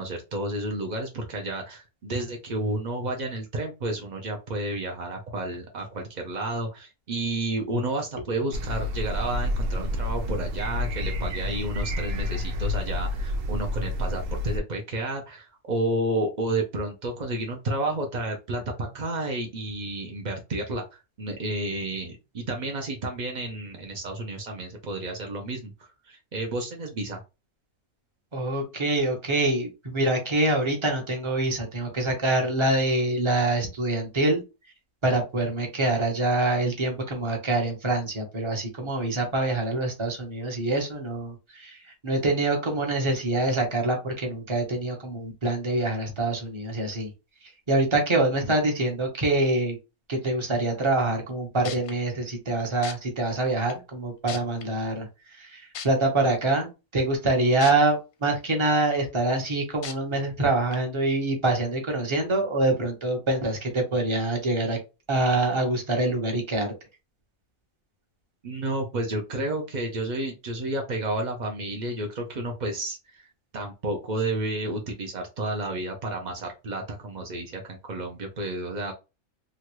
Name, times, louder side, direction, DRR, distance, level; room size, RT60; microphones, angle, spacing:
voice 1, 0.0-25.7 26.0-27.2 68.4-73.3 73.5-78.9, right 2 dB, 85° right, 2 dB, 0.4 m, -31 dB
sound 1, 8.5-14.6, left 1 dB, 65° right, 0.9 m, -29 dB
voice 2, 28.3-34.4 35.0-41.8 42.0-47.1 47.7-49.8 50.1-55.1 55.4-64.8 65.1-66.7, right 2 dB, 25° right, 2 dB, 0.7 m, -25 dB
sound 2, 51.3-51.4 51.6-51.9 52.8-52.9 53.7-53.8 54.3-54.6 55.7-55.9 57.6-57.7 58.2-58.3 59.8-59.9 60.7-60.8, left 7 dB, 65° left, 0.8 m, -35 dB
3.0 x 2.4 x 2.9 m, 0.28 s
omnidirectional pair, 1.6 m